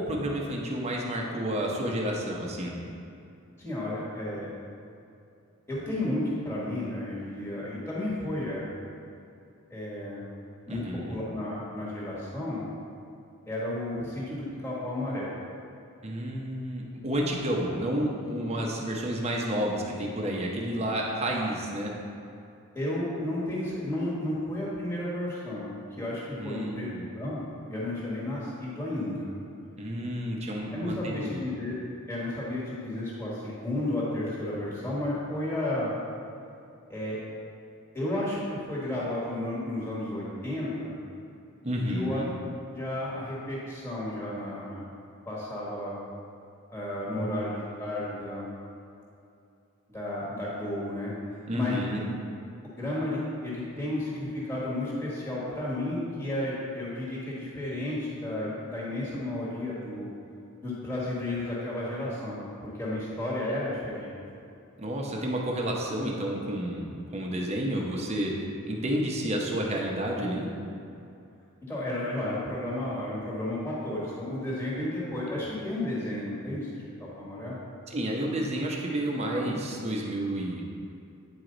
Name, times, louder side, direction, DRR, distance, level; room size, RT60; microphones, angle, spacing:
voice 1, 0.0-2.7 10.7-11.2 16.0-21.9 26.4-27.1 29.8-31.4 41.6-42.3 47.1-47.5 51.5-52.1 64.8-68.3 68.7-70.5 75.3-75.4 77.9-80.6, right 1 dB, 30° right, -1 dB, 0.8 m, -30 dB
voice 2, 3.6-4.5 5.7-8.7 9.7-10.2 10.7-10.8 11.1-12.6 13.5-15.3 22.7-25.7 26.0-27.4 27.7-29.3 30.7-31.8 32.1-35.9 36.9-37.2 37.9-41.0 41.8-42.2 42.7-44.9 45.3-46.0 46.7-48.5 49.9-51.1 51.5-51.8 52.8-60.1 60.6-64.1 71.7-76.8 77.2-77.6, left 1 dB, 10° left, -7 dB, 1.4 m, -32 dB
9.0 x 4.7 x 3.9 m, 2.6 s
head